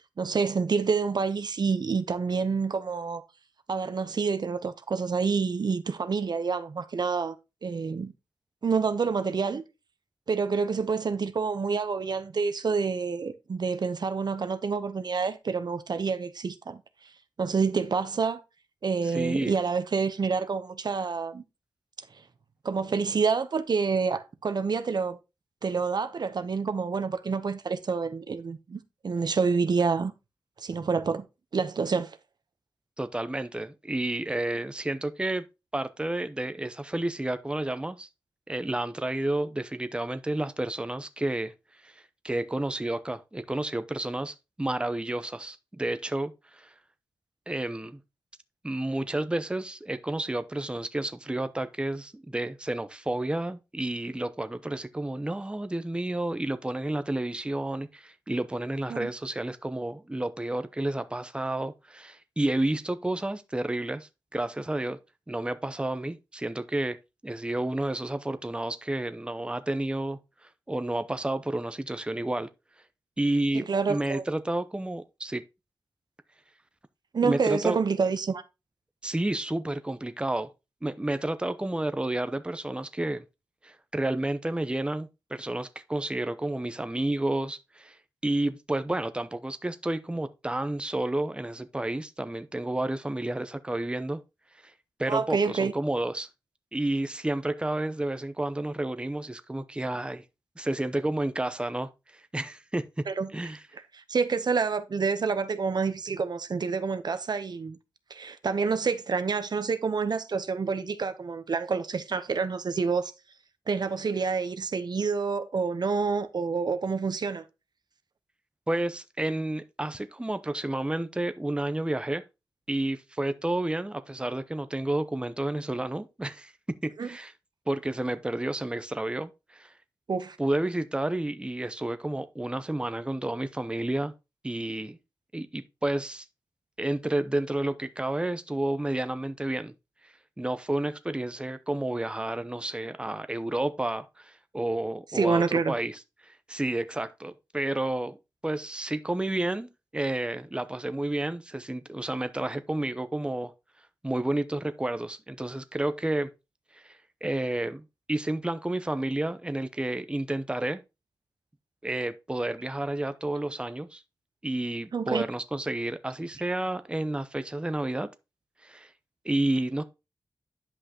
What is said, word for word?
no sé, sentirte de un país y, y también como haber nacido y tener todas tus cosas ahí y, tu familia, digamos, más que nada, eh, no tanto lo material, pero creo que se puede sentir como muy agobiante eso de, de pensar, bueno, acá no tengo oportunidades, pero me gustaría que existan. No sé si te pasa, eh, y a Sí, la vez te debe generar como mucha como felicidad porque Colombia te lo, te lo da, pero también como, bueno, ¿por qué no puede estar esto en, en, en donde yo viviría si no fuera por la situación? totalmente. Y eh, siento que parte de, de esa felicidad, como la llamas, eh, la han traído definitivamente las personas que, que he conocido acá. He conocido personas maravillosas. De hecho, em, muchas veces he conocido a personas que han sufrido ataques de xenofobia y lo cual me parece como, no, Dios mío, y lo ponen en la televisión y lo ponen en las redes sociales como lo peor que les ha pasado. Y he visto cosas terribles, gracias a Dios, no me ha pasado a mí. Siento que he sido uno de esos afortunados que no ha tenido o no ha pasado por una situación igual. Y Y claro me he que tratado como, sí, no, me he que debe ser tratado complicadísima. sí, súper complicado. Me, me he tratado como de rodear de personas que realmente me llenan, personas que considero como mis amigos. Y pues bueno, tampoco es que estoy como tan solo en ese país, también tengo varios familiares acá viviendo, Ah, pero ok, pocos, ok. son como dos. Y siempre cada vez, de vez en cuando nos reunimos y es como que, ay, se siente como en casa, ¿no? Claro. Sí, es que esa la- debe ser la parte como más difícil, como sentirte como en casa y también no sé, extrañar. Yo no sé cómo es la situación política, como en plan con los extranjeros, no sé si vos tenés la posibilidad de ir seguido o no, o, o cómo funciona. Pues en hace como aproximadamente un año viajé y fue todo bien, a pesar de que no tengo documento venezolano, Ujú. porque se me perdió, se me extravió. Uf. Pude visitar y, y estuve como una semana con toda mi familia y, y, y, pues entre, dentro de lo que cabe estuvo medianamente bien. No fue una experiencia como viajar, no sé, a Europa o, Sí, o a bueno, otro claro. país. Sí, exacto. Pero pues sí comí bien, eh, la pasé muy bien, se sint- o sea, me traje conmigo como muy bonitos recuerdos. Entonces creo que eh, hice un plan con mi familia en el que intentaré eh, poder viajar allá todos los años y Ok. podernos conseguir, así sea en las fechas de Navidad. Y no.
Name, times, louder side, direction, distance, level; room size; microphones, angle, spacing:
voice 1, 0.2-3.2 3.7-7.4 7.6-8.1 8.6-9.6 10.3-16.8 17.4-18.4 18.8-21.4 22.6-25.2 25.6-30.1 30.6-31.3 31.5-32.2 58.9-59.1 73.5-74.2 77.1-78.4 95.1-95.7 103.1-103.3 103.9-107.8 108.1-113.1 113.7-117.4 127.0-127.1 130.1-130.4 145.1-145.7 164.9-165.2, right 5 dB, 60° right, 0.8 m, -28 dB
voice 2, 19.0-19.5 33.0-35.4 35.7-38.1 38.5-41.5 41.8-46.7 47.5-48.0 48.6-65.0 65.3-67.0 67.2-72.5 73.2-75.4 77.2-77.8 79.0-80.5 80.8-83.2 83.6-88.0 88.2-94.2 94.6-94.7 95.0-96.3 96.7-100.2 100.6-103.0 103.3-103.6 118.7-122.2 122.7-126.5 126.8-127.3 127.7-129.7 130.4-134.1 134.4-135.0 135.3-136.3 136.8-139.7 140.0-148.2 148.4-153.5 154.0-156.3 156.7-157.8 158.1-160.8 161.8-164.0 164.4-168.1 168.6-168.9 169.2-169.8, right 1 dB, 15° right, 0.7 m, -31 dB
9.9 x 5.5 x 2.9 m
cardioid pair, 55°, 8 cm